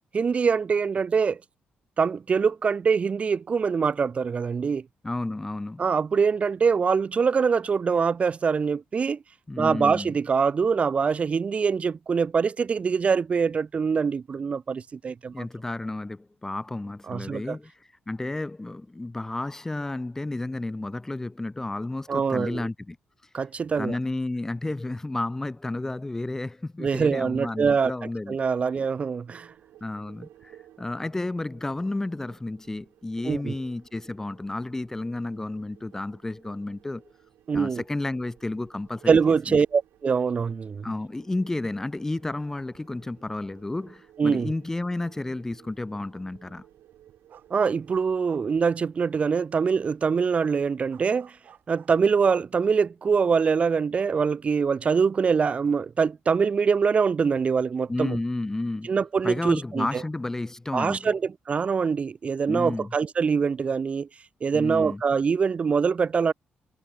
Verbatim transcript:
హిందీ అంటే ఏంటంటే, తం తెలుగు కంటే హిందీ ఎక్కువ మంది మాట్లాడతారు గదండీ! అవును. అవును. ఆ! అప్పుడేంటంటే వాళ్ళు చులకనగా చూడడం ఆపేస్తారని జెప్పి, నా భాష హ్మ్. ఇది కాదు, నా భాష హిందీ అని చెప్పుకునే పరిస్థితికి దిగజారిపోయేటట్టు ఉందండి ఇప్పుడున్న పరిస్థితయితే ఎంత మాత్రం. దారుణం అది. పాపం అసలది. అసలక అంటే బ భాష అంటే నిజంగా నేను మొదట్లో జెప్పినట్టు ఆల్‌మోస్ట్ తల్లి అవునండి. లాంటిది. ఖచ్చితంగా. తనని అంటే మా అమ్మ తను గాదు వేరే వేరే వేరే అమ్మ అన్నట్టుగా అన్నట్టుగా ఉందది. ఖచ్చితంగా అలాగే అవును. ఆహ్, అయితే మరి గవర్నమెంట్ తరఫు నుంచి హ్మ్. ఏమి చేస్తే బావుంటుంది? Already Telangana government, Andhra Pradesh government ఆహ్, హ్మ్. Second language Telugu compulsory Telugu చేసింది. చేయాలి. అవునవును. అవును. ఇంకేదైనా అంటే ఈ తరం వాళ్ళకి కొంచెం పర్వాలేదు. మరి హ్మ్. ఇంకేమైనా చర్యలు తీసుకుంటే బావుంటుందంటారా? ఆ! ఇప్పుడు ఇందాక చెప్పినట్టుగానే తమిళ్ తమిళనాడులో ఏంటంటే ఆహ్, తమిళ్ వాళ్ తమిళ్ ఎక్కువ వాళ్ళెలాగంటే వాళ్ళకి వాళ్ళు చదువుకునే లా మ త తమిళ్ మీడియంలోనే ఉంటుందండి వాళ్ళకి మొత్తము. హ్మ్. హ్మ్. హ్మ్. చిన్నప్పటి నుంచి పైగా వాళ్ళకి భాష చూసుకుంటే. అంటే భలే ఇష్టం భాష వాళ్ళకి. అంటే ప్రాణం అండి. ఏదన్నా ఒక హ్మ్. కల్చరల్ ఈవెంట్ గాని, ఏదన్నా హ్మ్. ఒక ఈవెంట్ మొదలు పెట్టాలంటే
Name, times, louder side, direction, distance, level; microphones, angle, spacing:
voice 1, 0.1-1.4 2.0-4.8 5.8-9.2 9.6-15.4 17.1-17.6 22.1-22.7 23.3-24.0 26.8-27.9 28.3-29.5 33.3-33.5 37.5-37.8 39.1-40.9 44.2-44.5 47.5-51.3 51.7-58.2 58.9-60.0 60.7-61.2 61.5-64.1 64.4-66.3, right 5 dB, 35° right, 0.6 m, -24 dB
voice 2, 5.0-5.8 9.5-10.1 15.3-17.7 18.1-23.0 23.8-28.4 29.8-37.0 37.5-39.6 40.8-46.6 57.9-58.9 59.2-61.1 62.5-62.9 64.5-65.0, left 2 dB, 10° left, 0.6 m, -32 dB
sound 1, 29.3-48.8, right 12 dB, 85° right, 3.0 m, -56 dB
sound 2, 46.1-49.3 49.8-49.9 50.1-52.0, right 9 dB, 60° right, 3.9 m, -54 dB
cardioid pair, 130°, 4 cm